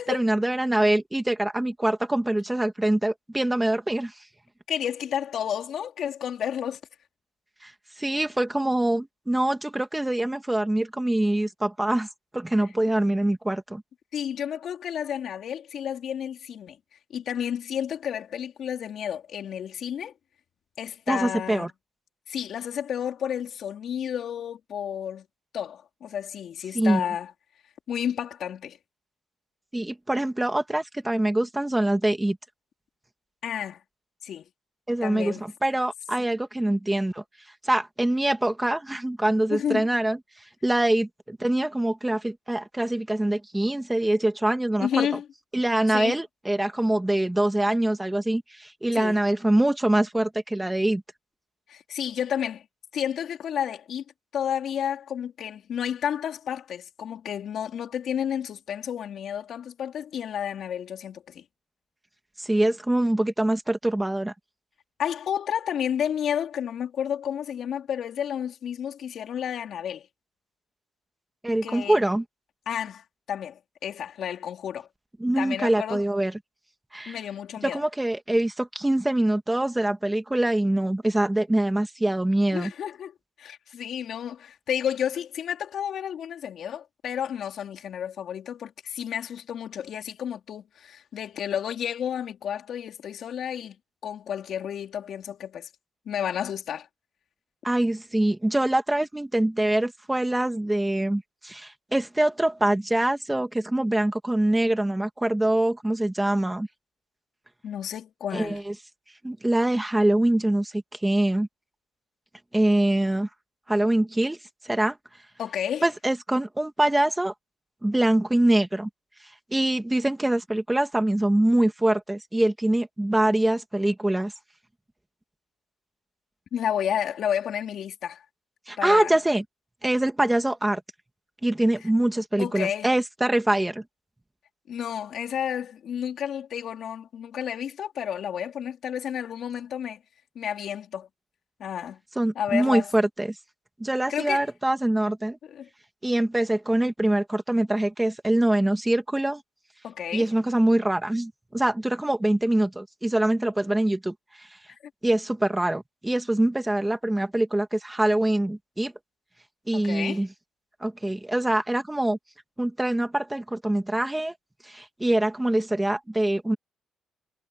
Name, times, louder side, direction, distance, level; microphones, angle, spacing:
voice 1, 0.0-4.1 7.6-7.7 8.0-12.1 12.3-13.8 21.1-21.7 26.7-27.0 29.7-32.4 34.9-37.2 37.6-40.2 40.6-45.1 45.5-51.0 62.4-64.3 71.4-72.2 75.2-76.4 76.9-77.2 77.6-82.7 97.6-106.7 108.3-108.7 109.2-111.5 112.5-113.3 113.7-114.4 114.6-115.0 115.8-117.3 117.8-118.9 119.5-124.3 128.7-129.4 129.8-130.8 131.4-133.8 142.2-143.4 143.8-145.4 146.0-149.4 150.1-154.5 155.0-158.9 159.7-160.3 160.8-162.2 162.6-164.3 164.6-166.6, right 1 dB, 10° right, 2.8 m, -24 dB
voice 2, 4.7-6.8 14.1-16.8 17.1-20.1 20.8-21.7 22.3-25.2 25.5-27.3 27.9-28.8 33.4-33.8 34.2-34.4 35.0-35.4 39.5-39.9 44.8-45.2 45.9-46.2 48.9-49.2 51.7-52.6 52.9-54.0 54.3-61.4 65.0-70.0 71.6-72.0 72.7-74.9 75.4-76.0 77.1-77.8 82.5-93.8 94.0-95.7 96.1-96.9 107.6-108.6 115.4-115.8 126.5-128.2 128.8-129.1 132.4-132.9 134.7-140.0 140.3-141.1 141.6-142.0 142.3-142.9 144.1-144.4 145.4-145.7 149.8-150.2 159.7-160.2, left 9 dB, 65° left, 4.5 m, -31 dB
cardioid pair, 90°, 0 cm